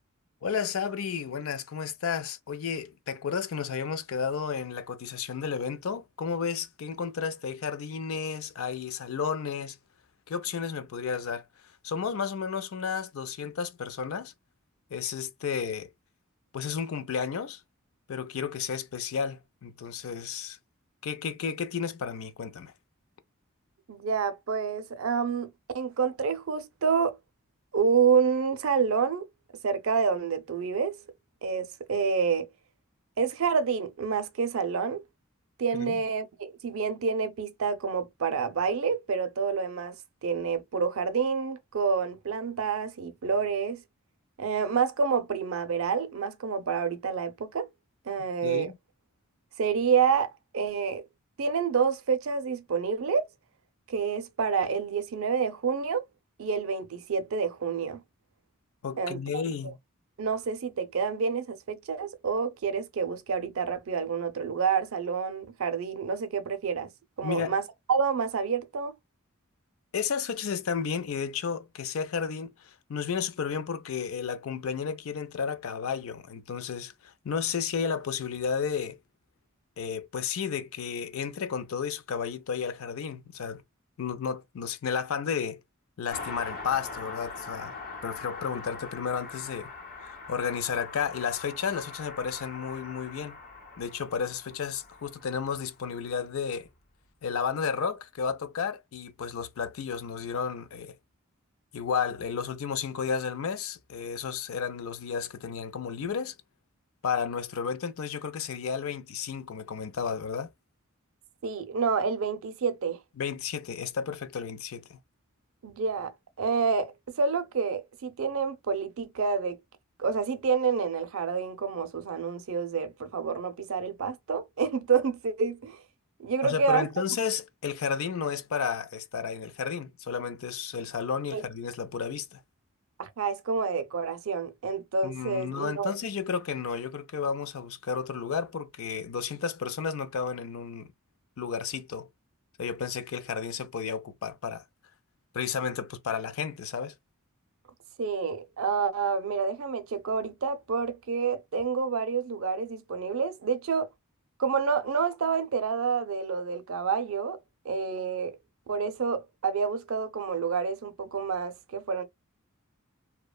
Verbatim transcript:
Hola Sabri, buenas, ¿cómo estás? Oye, ¿te acuerdas que nos habíamos quedado en la cotización del evento? ¿Cómo ves? ¿Qué encontraste? ¿Hay jardines? ¿Hay salones? ¿Qué opciones me podrías dar? Somos más o menos unas doscientas personas. Es este, pues es un cumpleaños, pero quiero que sea especial. Entonces, ¿qué, qué, qué, qué tienes para mí? Cuéntame. Ya, pues am, encontré justo un salón cerca de donde tú vives. Es, eh, es jardín más que salón. Ujú. Tiene, si bien tiene pista como para baile, pero todo lo demás tiene puro jardín con plantas y flores. Eh, más como primaveral, más como para ahorita la época. Eh, Ok. Sería, eh, tienen dos fechas disponibles, que es para el diecinueve de junio y el veintisiete de junio. Ok. Entonces, no sé si te quedan bien esas fechas o quieres que busque ahorita rápido algún otro lugar, salón, jardín, no sé qué prefieras, como Mira, más cerrado, más abierto. esas fechas están bien y de hecho que sea jardín nos viene súper bien porque eh, la cumpleañera quiere entrar a caballo. Entonces, no sé si hay la posibilidad de, eh, pues sí, de que entre con todo y su caballito ahí al jardín. O sea, no, no, no sin el afán de lastimar el pasto, ¿verdad? O sea, prefiero preguntarte primero antes de organizar acá. Y las fechas, las fechas me parecen muy, muy bien. De hecho, para esas fechas justo tenemos disponibilidad de, de la banda de rock que va a tocar y pues los platillos nos dieron eh, igual en los últimos cinco días del mes. Eh, esos eran los días que tenían como libres para nuestro evento. Entonces yo creo que sería el veinticinco me comentabas, ¿verdad? Sí, no, el veintisiete. Veintisiete, está perfecto el veintisiete. Ya, eh, solo que sí tienen política de, que- o sea, sí tienen en el jardín como sus anuncios de por favor no pisar el pasto. Entonces, yo O creo sea, que pero va a ser entonces el jardín no es para estar ahí en el jardín, solamente es el salón y el jardín es la pura vista. ajá, es como de decoración. Mm, Entonces, No, no, entonces yo creo que no, yo creo que vamos a buscar otro lugar porque doscientas personas no caben en un lugarcito. O sea, yo pensé que el jardín se podía ocupar para, precisamente pues para la gente, ¿sabes? sí, ah, mira, déjame checo ahorita porque tengo varios lugares disponibles. De hecho, como no, no estaba enterada de lo del caballo, eh, por eso había buscado como lugares un poco más que fueran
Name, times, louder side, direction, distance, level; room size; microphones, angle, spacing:
voice 1, 0.4-9.8 10.3-11.4 11.8-14.3 14.9-15.9 16.5-17.6 18.1-20.6 21.0-22.7 35.8-36.0 48.4-48.7 58.8-59.8 67.2-67.5 69.9-72.5 72.9-79.0 79.8-83.6 84.0-85.6 86.0-87.7 88.0-89.7 90.3-93.4 93.8-96.7 97.2-100.9 101.7-106.3 107.0-110.5 113.2-115.0 126.4-132.4 135.0-140.9 141.4-142.1 142.6-144.6 145.3-146.9, left 6 dB, 70° left, 0.4 m, -32 dB
voice 2, 23.9-27.2 27.7-29.3 29.6-31.0 31.4-32.5 33.2-35.0 35.6-43.8 44.4-47.7 48.1-48.7 49.6-51.0 51.4-53.3 53.9-56.1 56.4-58.0 59.0-59.7 60.2-66.9 67.2-68.9 111.4-113.0 115.6-119.6 120.0-125.8 126.2-126.9 131.3-131.4 133.0-135.9 148.0-153.9 154.4-157.4 157.6-158.4 158.7-162.0, right 5 dB, 70° right, 0.5 m, -28 dB
Car passing by, 86.1-96.1 96.3-96.4, left 3 dB, 45° left, 0.9 m, -42 dB
2.7 x 2.2 x 2.2 m
head